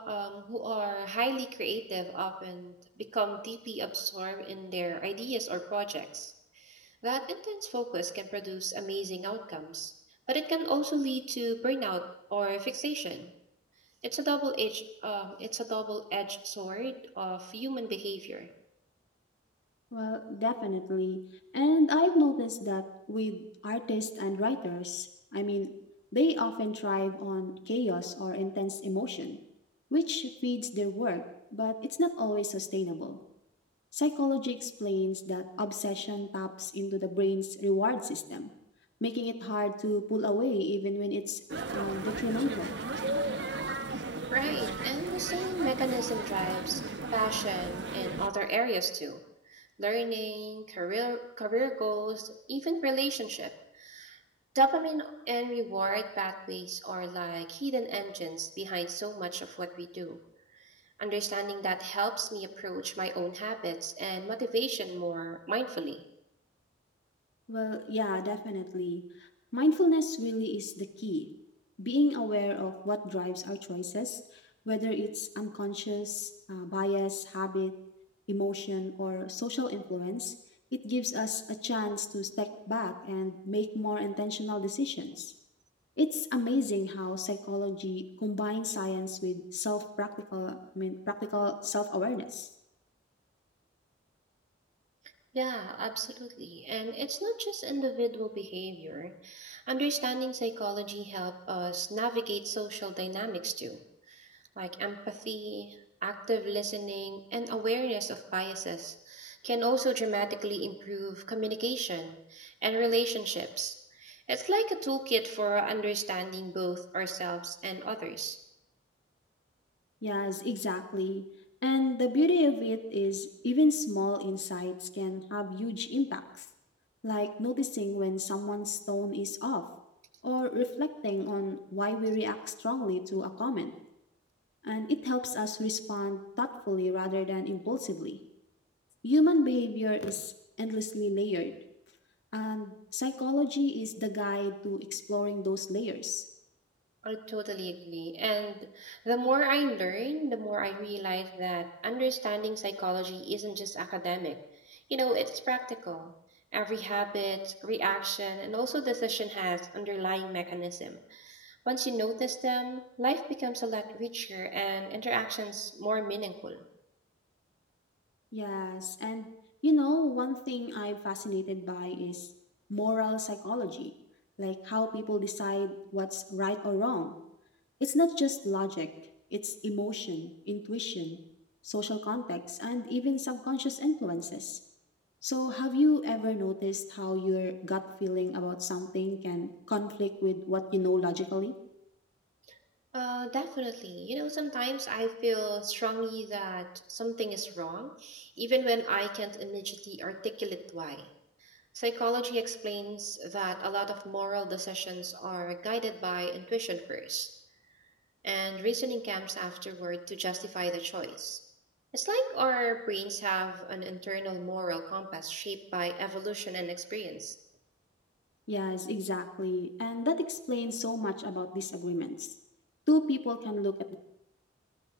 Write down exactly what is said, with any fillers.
um, who are highly creative often become deeply absorbed in their ideas or projects. That intense focus can produce amazing outcomes, but it can also lead to burnout or fixation. It's a double-edged, um, it's a double-edged sword of human behavior. Well, definitely. And I've noticed that with artists and writers, I mean, they often thrive on chaos or intense emotion, which feeds their work, but it's not always sustainable. Psychology explains that obsession taps into the brain's reward system, making it hard to pull away even when it's uh, detrimental. Right, and the same mechanism drives passion in other areas too. Learning, career, career goals, even relationship. Dopamine and reward pathways are like hidden engines behind so much of what we do. Understanding that helps me approach my own habits and motivation more mindfully. Well, yeah, definitely. Mindfulness really is the key. Being aware of what drives our choices, whether it's unconscious, uh, bias, habit, emotion, or social influence, it gives us a chance to step back and make more intentional decisions. It's amazing how psychology combines science with self practical, I mean, practical self awareness. Yeah, absolutely. And it's not just individual behavior. Understanding psychology help us navigate social dynamics too, like empathy, active listening, and awareness of biases can also dramatically improve communication and relationships. It's like a toolkit for understanding both ourselves and others. Yes, exactly. And the beauty of it is even small insights can have huge impacts, like noticing when someone's tone is off or reflecting on why we react strongly to a comment. And it helps us respond thoughtfully rather than impulsively. Human behavior is endlessly layered, and psychology is the guide to exploring those layers. I totally agree. And the more I learn, the more I realize that understanding psychology isn't just academic. You know, it's practical. Every habit, reaction, and also decision has underlying mechanism. Once you notice them, life becomes a lot richer and interactions more meaningful. Yes, and you know, one thing I'm fascinated by is moral psychology, like how people decide what's right or wrong. It's not just logic, it's emotion, intuition, social context, and even subconscious influences. So, have you ever noticed how your gut feeling about something can conflict with what you know logically? Uh, definitely. You know, sometimes I feel strongly that something is wrong, even when I can't immediately articulate why. Psychology explains that a lot of moral decisions are guided by intuition first, and reasoning comes afterward to justify the choice. It's like our brains have an internal moral compass shaped by evolution and experience. Yes, exactly. And that explains so much about disagreements. Two people can look at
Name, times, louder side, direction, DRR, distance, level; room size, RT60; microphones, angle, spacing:
voice 1, 0.0-6.3 6.6-9.9 10.3-12.0 12.3-13.3 14.0-18.5 44.3-46.8 47.1-49.2 49.5-54.2 54.5-60.2 61.0-66.0 95.3-103.8 104.1-104.3 104.6-105.8 106.0-118.4 147.0-154.4 154.7-156.1 156.5-166.6 192.9-201.1 201.7-207.3 208.2-211.4 211.9-217.3, right 2 dB, 40° right, 6 dB, 2.1 m, -33 dB
voice 2, 19.9-21.2 21.5-25.1 25.3-25.7 26.1-29.4 29.9-31.2 31.5-33.2 33.9-38.5 39.0-41.4 41.7-42.8 67.5-69.0 69.5-71.3 71.8-74.2 74.7-77.7 78.3-80.3 80.7-85.3 86.0-92.5 120.0-121.2 121.6-126.4 127.0-129.6 130.2-133.7 134.6-138.2 139.0-140.3 140.6-141.5 142.3-146.2 168.3-169.3 169.6-172.3 172.7-173.9 174.4-177.1 177.8-178.9 179.3-181.2 181.6-184.6 185.2-191.5 218.5-222.3 222.9-223.9, left 2 dB, 70° left, 6 dB, 2.3 m, -31 dB
sound 1, 41.5-48.3, right 3 dB, 70° right, 1.2 m, -35 dB
27.5 x 27.0 x 3.9 m, 0.82 s
head